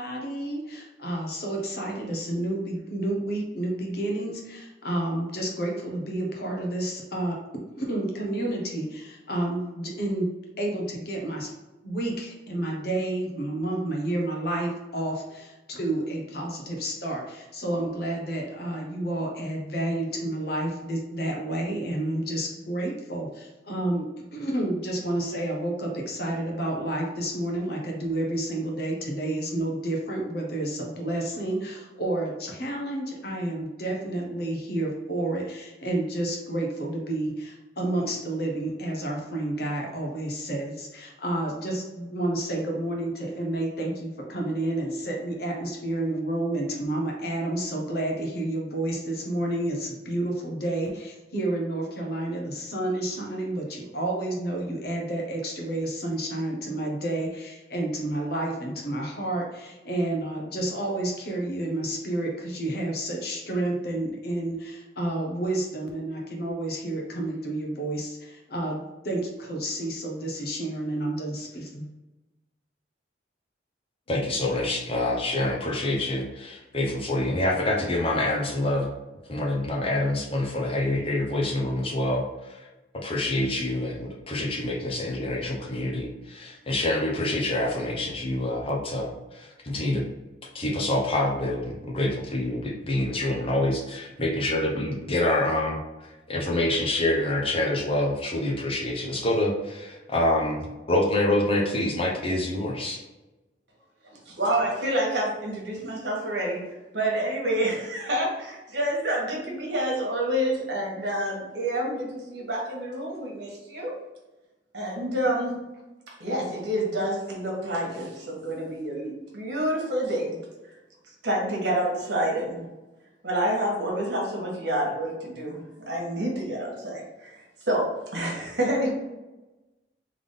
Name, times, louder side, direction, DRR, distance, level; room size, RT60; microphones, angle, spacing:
voice 1, 0.0-7.4 7.8-10.3 10.6-11.5 11.8-71.9, right 1 dB, 55° left, 0 dB, 1.1 m, -30 dB
voice 2, 74.1-78.9 79.3-82.6 82.9-90.1 90.5-95.8 96.3-100.6 100.9-103.0, left 1 dB, 30° left, -1 dB, 0.8 m, -26 dB
voice 3, 104.3-113.9 114.7-115.6 116.2-120.3 121.2-122.6 123.2-128.9, right 1 dB, 70° right, -2 dB, 1.4 m, -28 dB
3.5 x 3.5 x 3.8 m, 1.1 s
head